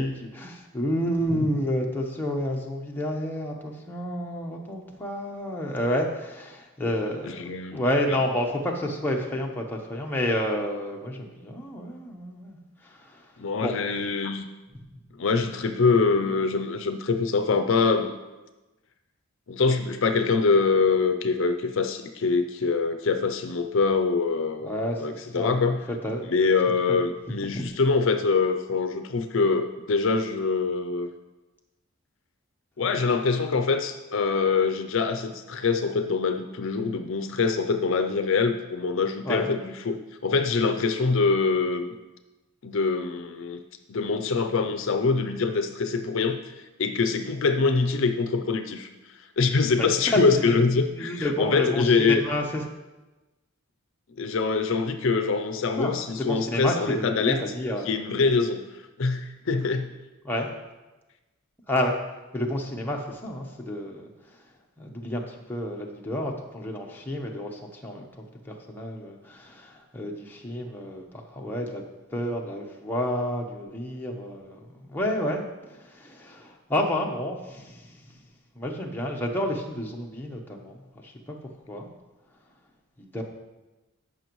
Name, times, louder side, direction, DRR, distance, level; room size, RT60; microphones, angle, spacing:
voice 1, 0.0-12.6 12.8-13.2 13.6-13.7 24.6-25.7 26.0-26.3 26.9-27.0 27.5-27.6 39.2-39.5 49.8-50.6 50.9-52.6 55.8-57.9 60.2-60.5 61.7-62.0 62.3-64.0 64.8-68.1 68.4-71.8 72.1-74.6 74.9-75.4 75.7-78.0 78.5-81.3 81.7-81.9 83.0-83.2, left 1 dB, 10° left, -1 dB, 0.9 m, -30 dB
voice 2, 7.2-7.8 13.4-14.5 15.1-18.1 19.5-24.7 25.0-25.8 26.3-31.1 32.8-40.0 40.2-42.0 42.6-43.6 43.9-52.2 54.2-57.4 57.8-58.6 59.0-59.9, left 4 dB, 60° left, 8 dB, 0.5 m, -24 dB
14.5 x 5.9 x 3.1 m, 1.1 s
head